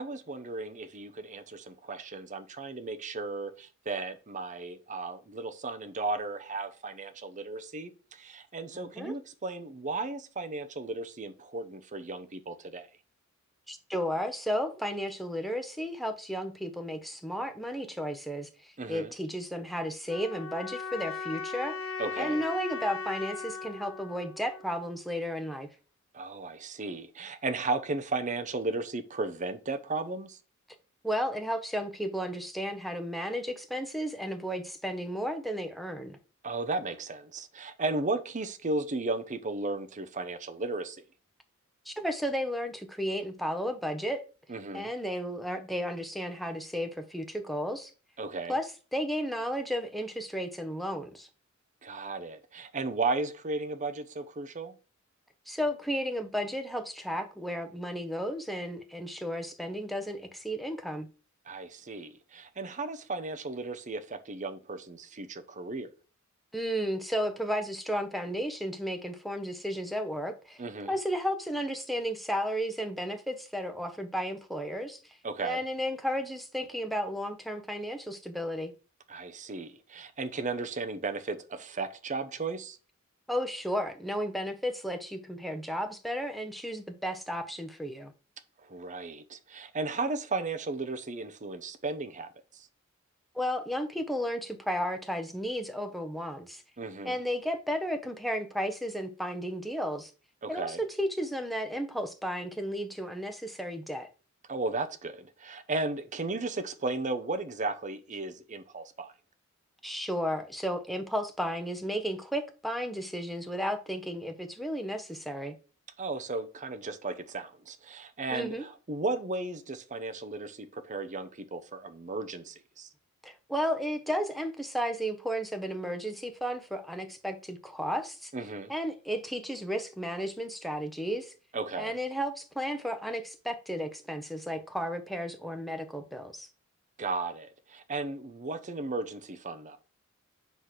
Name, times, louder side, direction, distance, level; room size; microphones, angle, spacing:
voice 1, 0.0-12.9 18.8-19.1 22.0-22.4 26.1-30.4 36.4-41.0 44.5-44.9 48.2-48.6 51.8-54.7 61.5-65.9 70.6-71.0 75.2-75.6 79.1-82.8 88.6-92.7 96.8-97.2 100.4-100.8 104.5-109.1 116.0-122.9 128.3-128.7 131.5-131.9 137.0-139.8, right 3 dB, 35° right, 0.8 m, -35 dB
voice 2, 8.7-9.1 13.7-21.7 22.2-25.7 31.0-36.2 41.9-44.2 44.7-47.9 48.5-51.3 55.5-61.1 66.5-75.0 75.4-78.7 83.3-88.1 93.3-96.6 97.0-100.1 100.5-104.1 109.8-115.6 118.3-118.6 123.2-128.3 128.7-131.3 131.8-136.5, equal, ahead, 0.9 m, -33 dB
sound 1, 20.1-25.1, left 5 dB, 70° left, 1.6 m, -38 dB
8.0 x 3.3 x 6.0 m
head